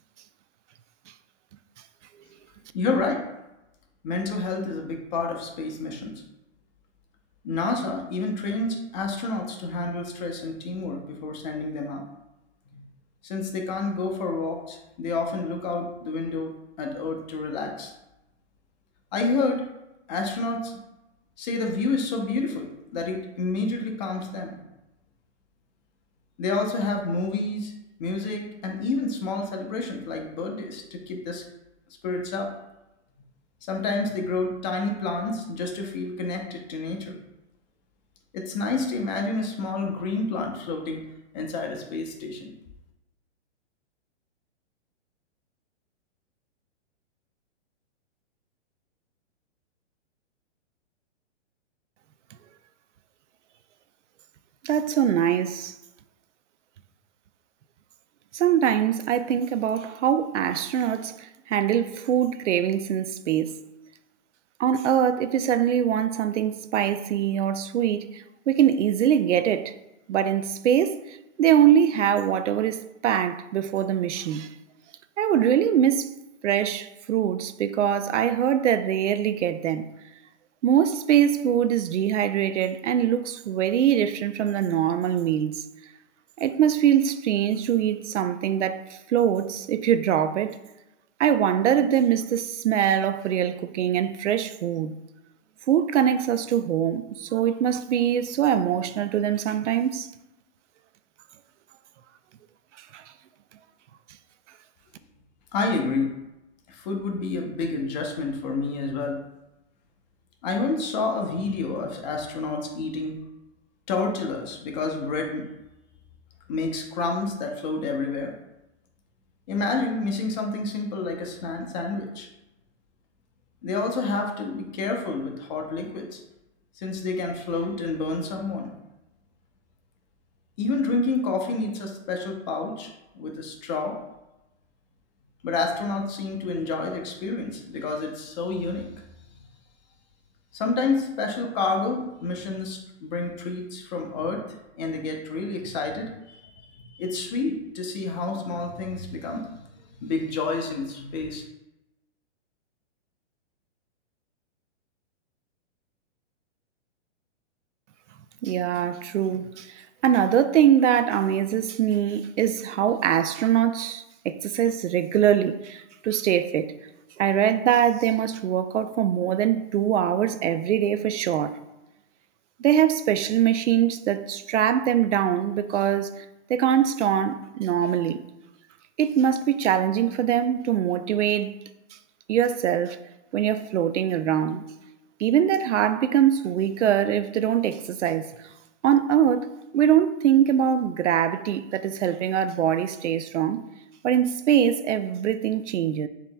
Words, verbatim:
You're right. Mental health is a big part of space missions. NASA even trains astronauts to handle stress and teamwork before sending them out. Since they can't go for walks, they often look out the window at Earth to relax. I heard astronauts say the view is so beautiful that it immediately calms them. They also have movies, music, and even small celebrations like birthdays to keep the s- spirits up. Sometimes they grow tiny plants just to feel connected to nature. It's nice to imagine a small green plant floating inside a space station. That's so nice. Sometimes I think about how astronauts handle food cravings in space. On Earth, if we suddenly want something spicy or sweet, we can easily get it. But in space, they only have whatever is packed before the mission. I would really miss fresh fruits because I heard they rarely get them. Most space food is dehydrated and looks very different from the normal meals. It must feel strange to eat something that floats if you drop it. I wonder if they miss the smell of real cooking and fresh food. Food connects us to home, so it must be so emotional to them sometimes. I agree. Food would be a big adjustment for me as well. I once saw a video of astronauts eating tortillas because bread makes crumbs that float everywhere. Imagine missing something simple like a snan- sandwich. They also have to be careful with hot liquids since they can float and burn someone. Even drinking coffee needs a special pouch with a straw, but astronauts seem to enjoy the experience because it's so unique. Sometimes special cargo missions bring treats from Earth and they get really excited. It's sweet to see how small things become big joys in space. Yeah, true. Another thing that amazes me is how astronauts exercise regularly to stay fit. I read that they must work out for more than two hours every day for sure. They have special machines that strap them down because they can't stand normally. It must be challenging for them to motivate yourself when you're floating around. Even their heart becomes weaker if they don't exercise. On Earth, we don't think about gravity that is helping our body stay strong, but in space, everything changes.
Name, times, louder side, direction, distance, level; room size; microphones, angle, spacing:
voice 1, 2.7-3.2 4.0-6.1 7.4-12.0 12.7-12.8 13.2-16.5 16.8-17.9 19.1-19.6 20.1-20.7 21.4-24.6 26.4-27.7 28.0-31.4 32.0-32.5 33.6-37.2 38.3-41.0 41.3-42.5 105.5-106.1 106.7-109.2 110.4-113.1 113.9-115.5 116.5-118.3 119.5-122.3 123.6-126.2 126.8-128.7 130.6-134.0 135.4-138.9 140.5-149.4 150.0-151.4, left 3 dB, 40° left, 0.7 m, -29 dB
voice 2, 54.6-55.7 58.3-63.6 64.6-69.7 70.1-71.0 71.4-74.5 75.2-76.1 76.4-79.9 80.6-85.7 86.4-90.6 91.2-94.9 95.7-100.1 102.9-103.0 158.4-166.8 167.2-171.6 172.6-176.2 176.5-178.2 179.0-181.5 182.3-183.0 183.3-184.6 185.2-188.5 188.8-193.7 194.0-196.1, right 10 dB, 80° right, 0.5 m, -23 dB
6.9 x 3.0 x 2.2 m
hypercardioid pair, 145°, 35 cm